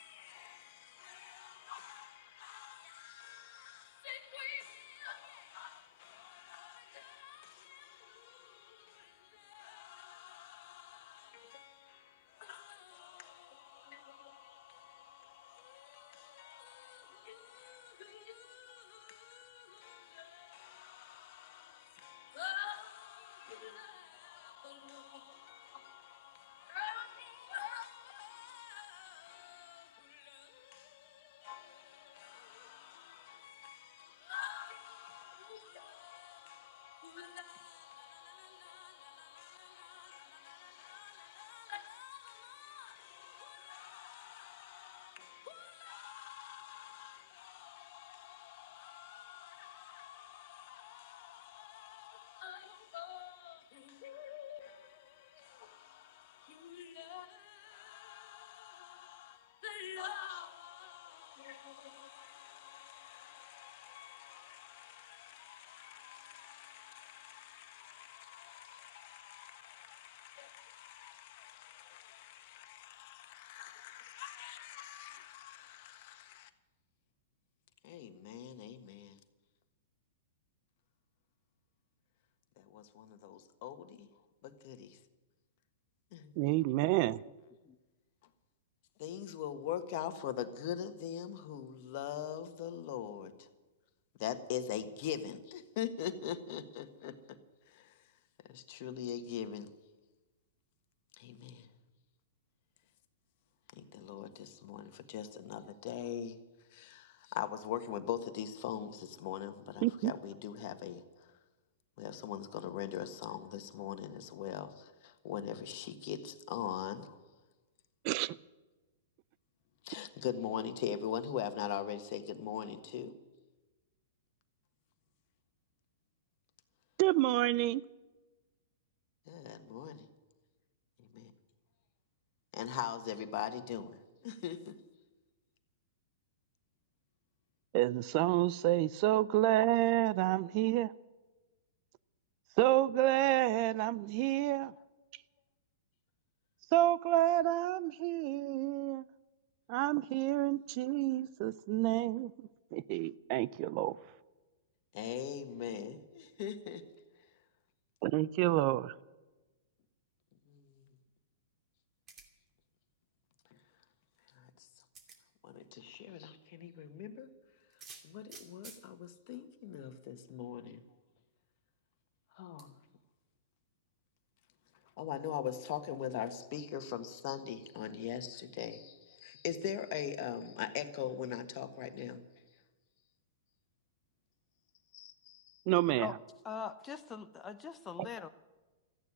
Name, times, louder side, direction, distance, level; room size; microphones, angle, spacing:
voice 1, 0.0-76.5 77.8-79.2 82.6-84.1 84.4-85.0 86.1-86.3 89.0-93.5 94.2-97.4 97.7-98.0 98.4-99.8 101.2-101.7 103.7-106.4 106.7-111.4 112.0-117.2 119.8-123.2 129.2-130.1 131.0-131.3 132.5-134.8 154.9-156.8 160.5-160.9 163.5-163.6 164.3-164.8 165.4-167.3 168.0-170.8 172.3-172.8 175.0-182.2 184.9-185.6, left 10 dB, 55° left, 1.4 m, -44 dB
voice 2, 86.4-87.2 109.8-110.1 118.0-118.4 127.0-127.8 137.7-140.9 142.6-144.7 146.7-149.1 149.7-154.0 158.0-158.9 185.7-186.1 188.0-188.1, right 16 dB, 45° right, 0.4 m, -29 dB
sound 1, 162.1-162.5 164.1-164.2 164.9-165.2 167.7-168.8 169.9-170.0 170.3-170.4 172.6-172.7, right 4 dB, 30° right, 2.7 m, -52 dB
voice 3, 186.4-188.3, left 7 dB, 20° left, 0.6 m, -42 dB
14.0 x 9.5 x 9.6 m
hypercardioid pair, 120°, 0 cm